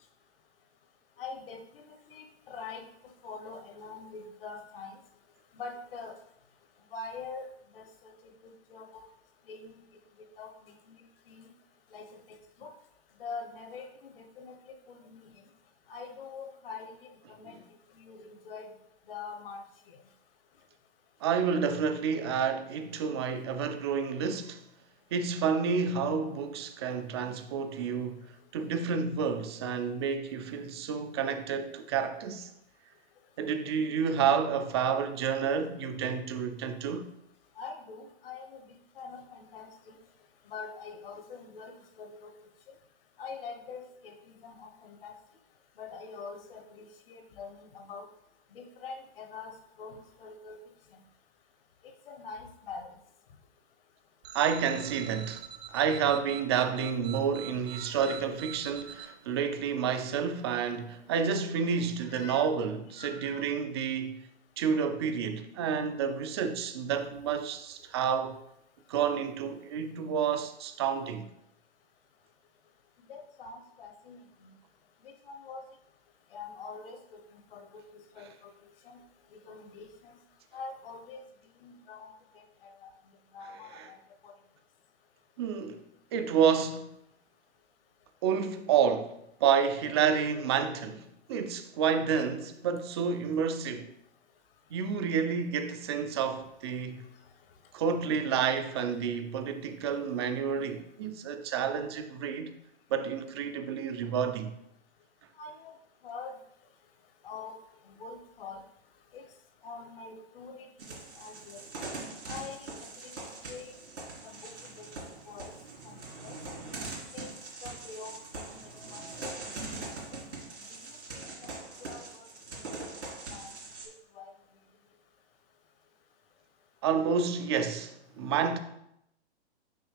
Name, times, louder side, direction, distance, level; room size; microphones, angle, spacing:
voice 1, 1.2-2.9 3.2-5.0 5.5-6.2 6.9-7.5 7.7-8.2 8.4-9.0 9.5-9.8 10.2-11.5 11.9-12.7 13.2-15.3 15.9-17.6 17.9-18.7 19.1-19.6 37.5-38.6 39.0-40.0 40.5-42.3 43.2-45.1 45.8-48.1 48.5-50.6 50.9-51.0 51.8-52.9 57.7-58.2 62.0-62.5 63.0-63.5 73.1-74.5 75.0-75.6 76.3-78.5 78.8-79.0 79.3-80.1 80.5-81.2 81.6-82.1 82.3-82.9 83.3-83.9 84.2-84.3 105.4-105.8 106.0-106.3 107.2-107.6 107.8-108.6 109.1-109.3 109.6-111.6 112.2-112.7 113.0-113.7 114.2-114.9 115.3-115.5 115.8-116.4 117.1-117.3 117.6-119.0 119.3-119.4 119.8-120.2 120.7-121.5 121.8-122.2 123.3-123.5 123.9-124.3, left 4 dB, 55° left, 1.1 m, -45 dB
voice 2, 21.2-24.6 25.1-32.5 33.4-37.1 54.3-55.4 55.7-64.2 64.6-68.4 68.9-71.3 83.7-83.9 85.4-85.8 86.1-86.9 88.2-93.9 94.7-97.1 97.7-102.6 102.9-104.5 126.8-128.6, right 7 dB, 25° right, 0.4 m, -30 dB
sound 1, 54.2-59.1, right 9 dB, 65° right, 0.8 m, -44 dB
sound 2, 110.8-123.9, right 3 dB, 85° right, 2.7 m, -42 dB
6.1 x 5.6 x 3.4 m
hypercardioid pair, 130°, 34 cm